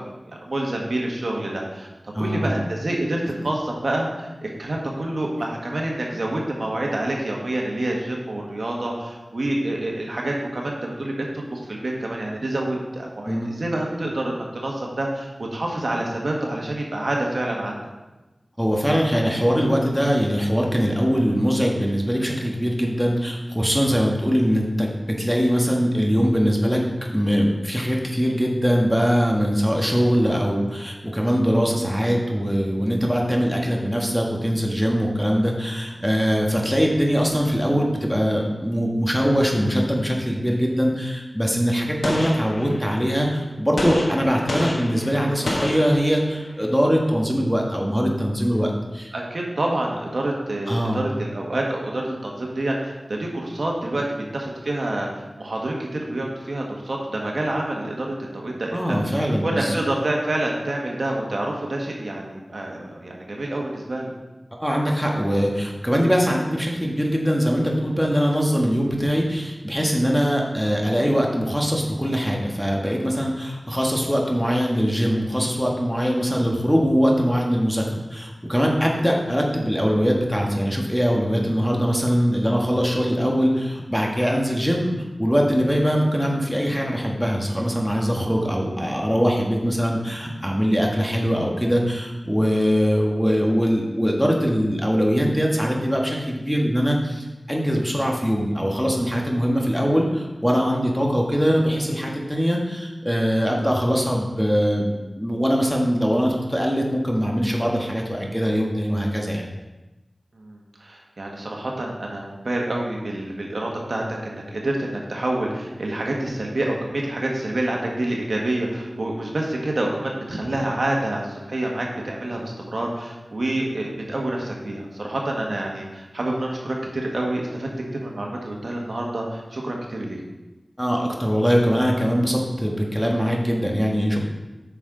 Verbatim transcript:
يعني مُلزم بيه للشغل ده. طب قُل لي بقى أنت آه. إزاي قدرت تنظّم بقى الكلام ده كلّه، مع كمان إنك زوّدت مواعيد عليك يوميًا اللي هي الgym والرياضة و آآ آآ الحاجات، وكمان أنت بتقول لي بقيت تطبخ في البيت كمان، يعني ده زوّد مواعيد، إزاي بقى إمم. بتقدر إنك تنظّم ده وتحافظ على ثباته علشان يبقى عادة فعلًا عندك؟ هو فعلًا يعني حوار الوقت ده يعني الحوار كان الأول مُزعج بالنسبة لي بشكل كبير جدًا، خصوصًا زي ما بتقول إن أنت بتلاقي مثلًا اليوم بالنسبة لك م في حاجات كتير جدًا بقى من سواء شغل أو وكمان دراسة ساعات و وإن أنت بقى تعمل أكلك بنفسك وتنزل gym والكلام ده، آآ فتلاقي الدنيا أصلًا في الأول بتبقى م مشوّش ومشتت بشكل كبير جدًا، بس من الحاجات بقى اللي أنا اتعودت عليها وبرضه أنا باعتبرها بالنسبة لي عادة صحية هي إدارة تنظيم الوقت أو مهارة تنظيم الوقت. أكيد طبعًا، إدارة إدارة آه. الأوقات أو إدارة التنظيم ديًّا، ده دي كورسات دلوقتي بيتاخد فيها محاضرين كتير بياخدوا فيها كورسات، وده مجال عمل إدارة التوقيت ده، أنت آه فعلًا، كونك بس تقدر ت فعلًا تعمل ده وتعرفه ده شيء يعني آآ يعني جميل أوي بالنسبة لك. آه عندك حق، و وكمان دي بقى ساعدتني بشكل كبير جدًا زي ما أنت بتقول بقى إن أنا أنظّم اليوم بتاعي، بحيث إن أنا آآ ألاقي وقت مخصص لكل حاجة، فبقيت مثلًا أخصص وقت معين للgym وأخصص وقت معين مثلًا للخروج ووقت معين للمذاكرة، وكمان أبدأ أرتّب الأولويات بتاعتي، يعني أشوف إيه أولويات النهارده مثلًا اللي أنا أخلّص شغلي الأول، بعد كده أنزل gym والوقت اللي باقي بقى ممكن أعمل فيه أي حاجة أنا باحبها، سواء مثلًا عايز أخرج أو أروّح البيت مثلًا أعمل لي أكلة حلوة أو كده، و و وال وإدارة الأولويات ديّة ساعدتني بقى بشكل كبير إن أنا أنجز بسرعة في يومي، أو أخلّص الحاجات المهمة في الأول وأنا عندي طاقة وكده، بحيث الحاجات التانية آآ أبدأ أخلّصها ب وأنا مثلًا لو أنا طاقتي قلّت ممكن ما أعملش بعض الحاجات وأأجلها ليوم تاني وهكذا يعني. إمم. يعني صراحةً أنا مُنبهر أوي بال بالإرادة بتاعتك، إنّك قدرت إنّك تحوّل الحاجات السلبية أو كمية الحاجات السلبية اللي عندك دي لإيجابية، ومش بس كده وكمان بتخلّيها عادة صحية معاك بتعملها باستمرار، وآآ بتقوّي نَفْسك بيها. صراحةً أنا يعني حابب إن أنا أشكرك كتير أوي، استفدت كتير من المعلومات اللي قُلتها لي النهارده، شكرًا كتير ليك. آه أكتر والله، وكمان أنا كمان انبسطت بالكلام معاك جدًا يعني، شكرًا.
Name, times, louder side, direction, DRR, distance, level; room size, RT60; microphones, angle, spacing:
voice 1, 0.0-17.8 49.1-64.1 110.3-130.2, right 1 dB, 75° right, -1 dB, 1.4 m, -27 dB
voice 2, 2.1-2.5 13.2-13.5 18.6-26.8 27.1-49.1 50.7-51.0 58.7-59.8 64.6-84.9 85.2-104.9 105.2-109.4 130.8-134.2, equal, 5° left, -1 dB, 1.4 m, -22 dB
Gunshot gunfire, 42.0-43.1 43.8-46.5, left 1 dB, 80° left, 1.3 m, -29 dB
8.7 x 6.0 x 3.8 m, 1.1 s
wide cardioid pair, 55°, 0 cm